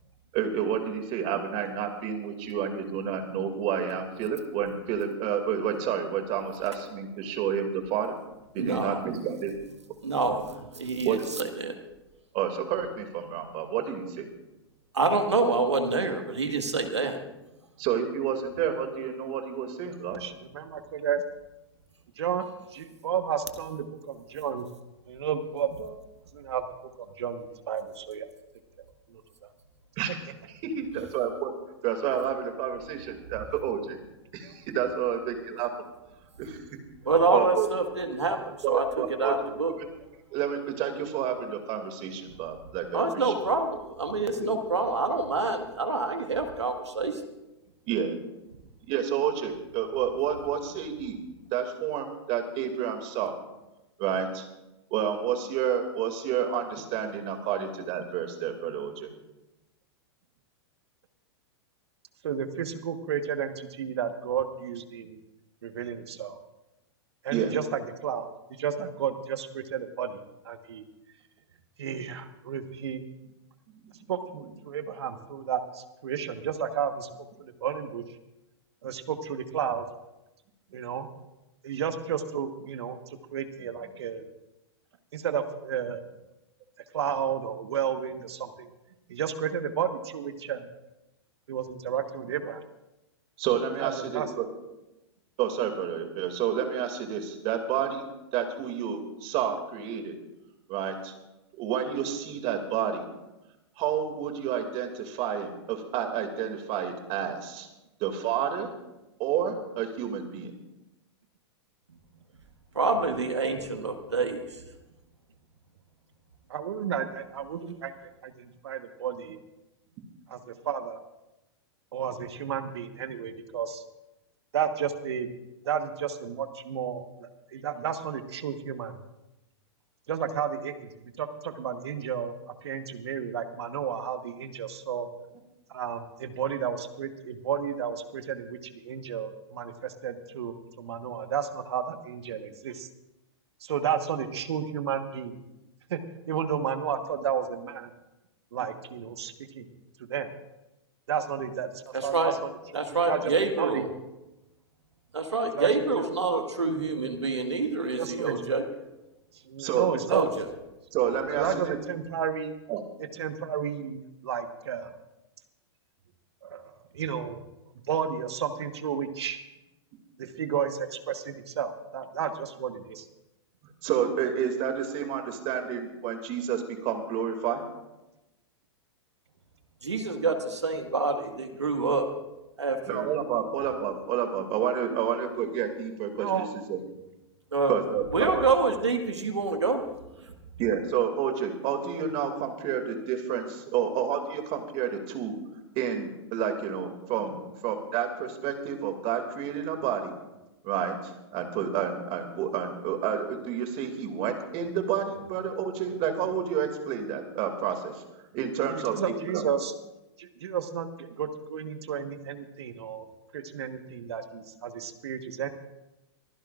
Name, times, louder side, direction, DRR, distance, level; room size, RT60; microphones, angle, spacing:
voice 1, 0.3-8.1 8.5-9.5 11.0-11.3 12.3-14.2 17.8-20.2 30.0-30.1 30.6-31.5 31.8-34.0 34.3-35.7 36.4-36.6 37.3-37.7 38.6-39.3 39.8-39.9 40.3-43.3 44.4-44.5 47.9-48.1 48.9-51.2 51.5-53.4 54.0-54.5 54.9-59.1 67.3-67.5 73.8-74.0 93.4-94.5 95.4-98.1 98.3-100.1 100.7-101.1 101.5-103.1 103.8-107.7 108.0-108.7 109.2-110.5 159.6-160.3 160.9-161.8 162.7-162.8 173.8-177.6 182.9-186.8 187.7-188.4 190.6-195.3 195.8-200.1 200.6-208.0 208.3-209.4, right 8 dB, 45° right, 6 dB, 2.5 m, -30 dB
voice 2, 8.6-9.0 10.0-11.8 14.9-17.2 37.1-39.7 42.9-47.2 112.8-114.5 151.9-152.3 152.7-153.9 155.1-158.6 160.1-160.5 179.8-182.1 182.6-183.1 187.5-187.8 188.1-189.8, right 3 dB, 90° right, 5 dB, 1.8 m, -27 dB
voice 3, 20.1-21.2 22.2-24.7 25.1-26.0 26.3-26.7 27.0-28.3 29.1-29.2 62.2-65.2 65.6-66.4 67.2-70.8 71.8-73.0 74.1-77.1 77.4-78.2 78.8-79.9 80.7-81.1 81.6-84.3 85.1-86.1 86.9-88.7 89.1-90.7 91.5-92.6 93.8-94.3 116.5-117.9 118.2-119.4 120.3-121.0 121.9-123.8 124.5-125.3 125.6-129.0 130.1-132.3 132.6-135.1 135.7-142.9 143.6-145.4 145.9-146.0 146.3-147.9 148.5-149.7 150.0-150.3 151.1-153.3 153.6-153.8 155.5-155.7 156.0-156.1 157.8-158.4 158.7-158.8 159.4-160.3 161.4-162.6 163.1-164.9 166.4-167.4 167.9-169.4 170.2-173.1 186.2-186.5 208.7-209.7 210.2-213.1 213.3-215.5, right 8 dB, 70° right, 8 dB, 1.4 m, -32 dB
24.0 x 15.5 x 2.5 m, 0.97 s
hypercardioid pair, 105°, 14 cm